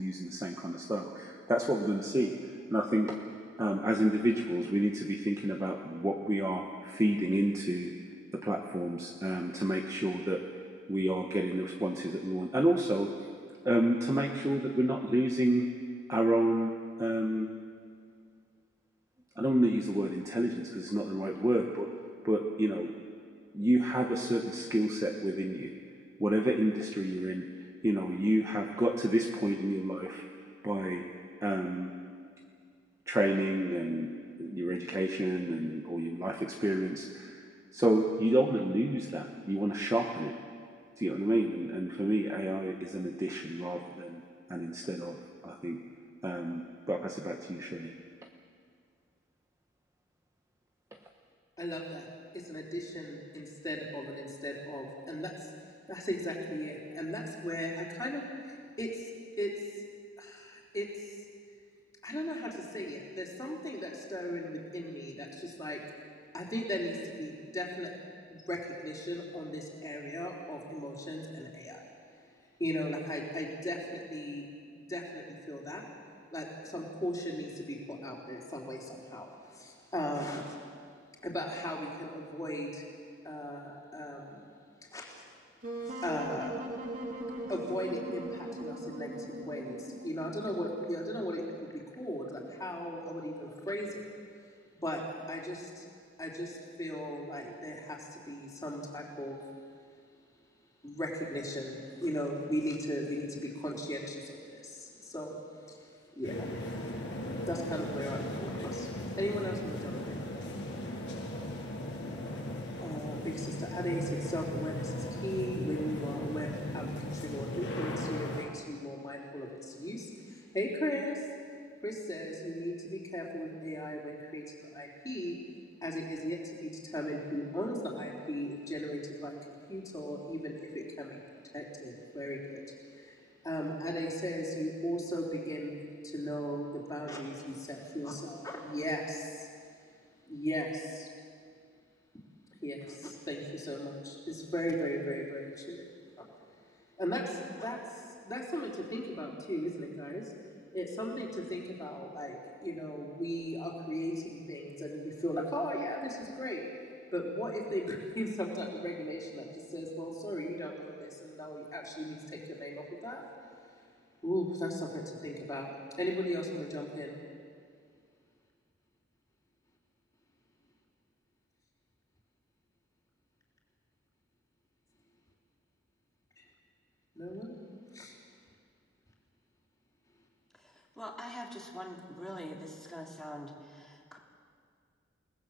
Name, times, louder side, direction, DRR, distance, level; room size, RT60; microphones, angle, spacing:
voice 1, 0.0-3.2 3.6-7.9 8.3-10.6 10.9-13.1 13.6-15.7 16.1-16.7 17.0-17.5 19.4-21.9 22.2-22.9 23.5-25.7 26.2-27.5 27.8-30.2 30.6-31.1 31.4-31.9 33.1-34.1 34.4-37.5 37.7-40.3 41.0-44.2 44.5-45.2 45.4-45.8 46.2-48.0, right 1 dB, 15° right, 2 dB, 1.2 m, -30 dB
voice 2, 51.6-55.3 55.9-59.1 59.4-59.5 60.2-60.9 62.0-65.8 66.3-67.9 68.3-71.9 72.6-74.5 74.7-75.8 76.3-80.6 81.2-82.9 83.2-84.4 84.9-85.3 85.8-86.6 87.5-94.1 94.8-95.0 95.3-95.9 96.2-99.4 100.8-105.4 105.7-106.5 107.5-108.9 109.2-110.5 112.8-121.2 121.8-125.4 125.8-131.2 131.5-132.6 132.9-133.2 133.4-139.5 140.3-141.1 142.6-145.9 147.0-150.3 150.7-156.6 157.1-163.2 164.2-165.7 166.0-167.2 176.4-176.5 177.1-177.5 177.9-178.1, equal, 20° left, -1 dB, 3.9 m, -37 dB
Wind instrument woodwind instrument, 85.6-90.7, right 1 dB, 45° right, 3.5 m, -40 dB
sound 1, 106.2-118.4, left 1 dB, 90° left, 6.4 m, -37 dB
voice 3, 180.6-184.2, equal, 5° left, -1 dB, 3.0 m, -44 dB
29.0 x 19.5 x 7.6 m, 2.1 s
head